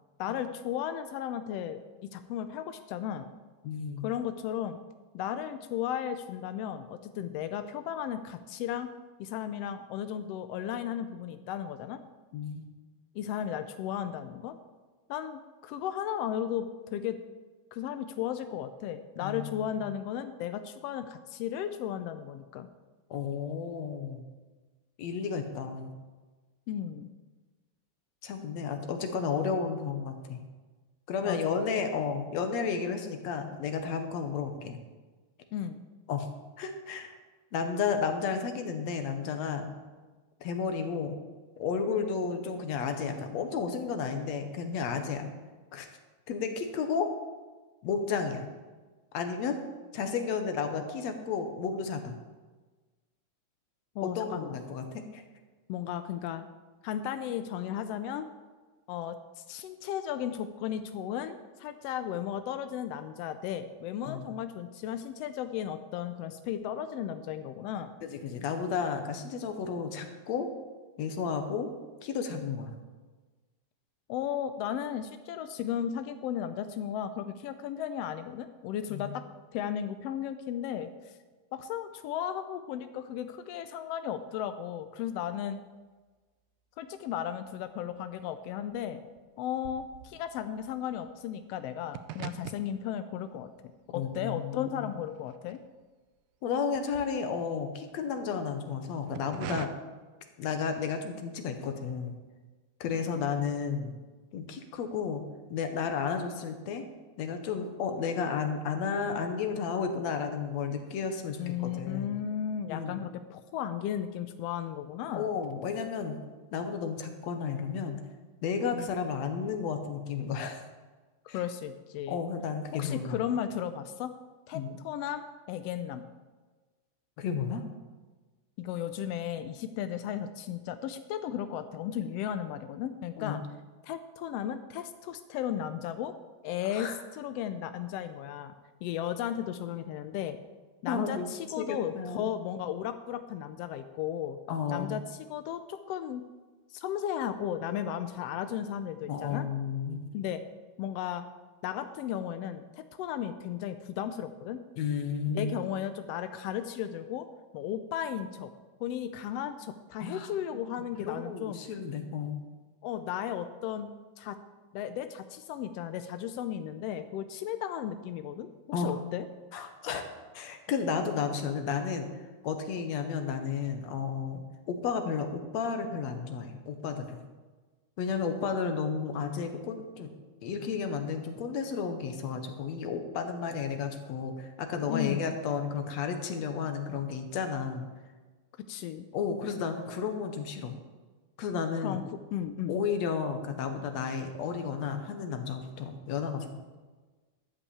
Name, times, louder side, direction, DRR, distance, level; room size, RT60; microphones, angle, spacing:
voice 1, 0.2-1.8 2.1-3.3 4.0-4.8 5.1-8.9 9.2-12.0 13.1-14.6 15.1-17.2 17.7-22.7 26.7-27.1 31.2-31.6 35.5-35.8 53.9-54.6 55.7-56.5 56.8-58.3 58.9-67.9 74.1-79.2 79.5-80.9 81.5-85.6 86.8-89.0 89.4-93.5 93.9-95.6 111.4-115.3 118.7-118.9 121.3-122.2 122.7-124.1 124.5-126.1 128.6-133.4 133.8-136.1 136.4-138.5 138.8-140.4 140.8-144.4 144.7-146.2 146.7-149.5 150.1-150.4 150.8-151.2 151.6-154.6 155.3-157.3 157.5-158.5 158.8-161.6 162.8-163.9 164.2-164.3 164.7-169.3 184.9-185.3 188.7-189.1 191.8-192.0 192.3-192.7, left 10 dB, 85° left, 10 dB, 1.4 m, -35 dB
voice 2, 3.6-4.1 12.3-12.7 19.2-19.7 23.1-24.2 25.0-25.9 28.2-30.4 31.1-34.8 36.1-36.3 36.6-37.2 37.5-39.7 40.4-41.2 41.6-45.3 45.7-45.9 46.3-47.1 47.8-48.5 49.1-49.6 49.9-52.2 54.0-55.2 64.0-64.3 68.0-70.5 71.0-71.7 72.0-72.8 78.9-79.1 94.0-94.7 96.4-99.7 100.4-102.2 102.8-103.9 104.3-105.2 105.5-106.8 107.2-112.1 112.7-113.0 115.1-116.2 116.5-118.0 118.4-120.6 121.3-121.4 122.1-123.2 124.5-124.8 127.2-127.7 133.2-133.5 136.7-136.9 140.9-141.3 141.6-142.3 144.5-144.9 149.1-150.0 154.8-155.5 160.0-160.3 160.5-160.6 161.0-162.4 168.7-168.9 169.5-170.0 170.3-172.1 172.4-177.2 178.0-180.1 180.4-187.9 189.1-190.8 191.4-192.0 192.7-196.6, left 6 dB, 70° left, 6 dB, 2.1 m, -32 dB
sound 1, 86.8-87.6 87.9-96.2 96.5-98.3 98.9-99.7, right 10 dB, 80° right, 1.4 m, -45 dB
12.5 x 5.4 x 8.5 m, 1.3 s
omnidirectional pair, 3.4 m